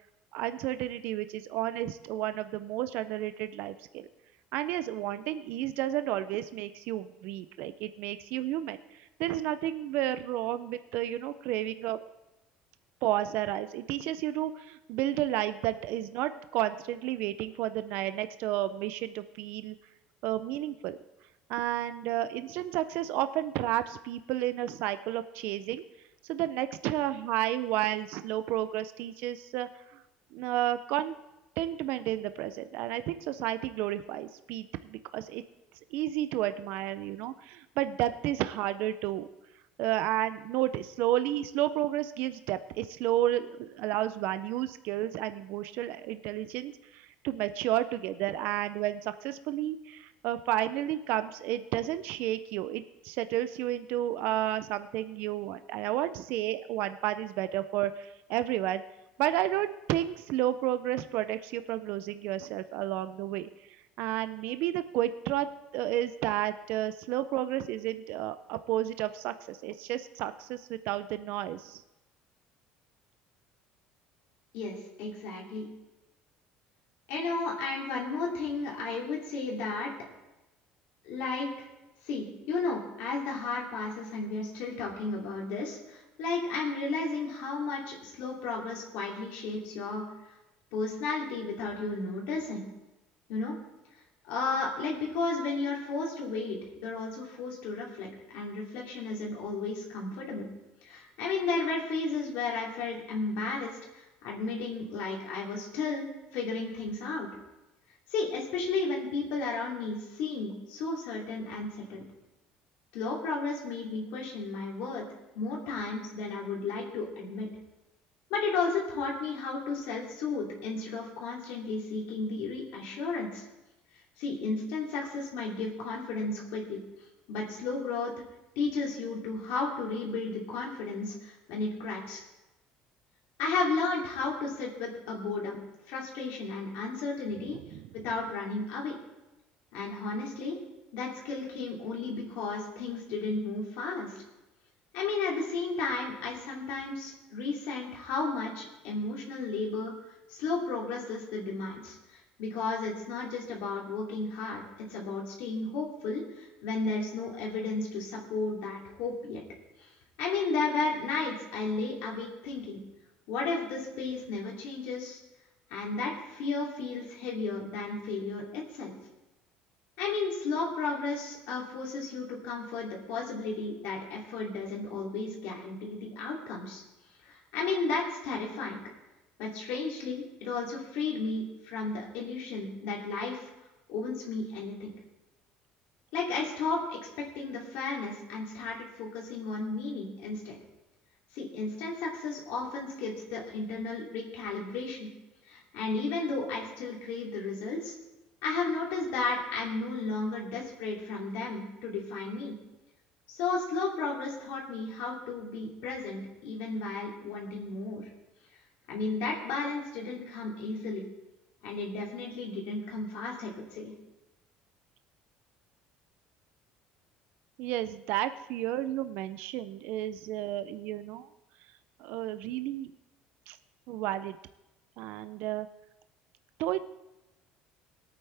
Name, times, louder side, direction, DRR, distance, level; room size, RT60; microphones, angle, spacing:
voice 1, 0.3-4.1 4.5-8.8 9.2-12.0 13.0-19.7 20.2-21.0 21.5-25.8 26.3-29.7 30.3-31.2 31.6-35.4 35.9-39.3 39.8-58.8 59.2-63.5 64.0-65.5 65.7-71.8 217.6-221.3 222.0-222.9 223.5-223.6 223.9-224.4 225.0-225.7 226.6-226.8, right 13 dB, 70° right, 12 dB, 0.5 m, -31 dB
voice 2, 74.5-75.7 77.1-79.9 81.0-81.7 82.0-90.0 90.7-92.7 93.3-93.5 94.2-100.4 100.8-106.1 106.3-107.3 108.1-112.0 112.9-115.0 115.3-117.5 118.3-123.4 124.2-126.8 127.3-128.1 128.6-132.2 133.4-135.6 135.9-137.6 137.9-138.9 139.7-140.6 140.9-144.1 144.9-149.9 150.3-159.4 159.8-159.9 160.2-162.8 163.3-165.2 165.7-168.9 170.0-176.8 177.3-178.8 179.4-183.5 183.9-184.9 186.1-187.0 187.3-190.6 191.3-195.1 195.5-197.9 198.4-202.6 203.3-208.1 208.9-211.0 211.6-213.9, left 3 dB, 80° left, -2 dB, 2.9 m, -33 dB
21.5 x 8.8 x 3.4 m, 0.99 s
cardioid pair, 150°, 3 cm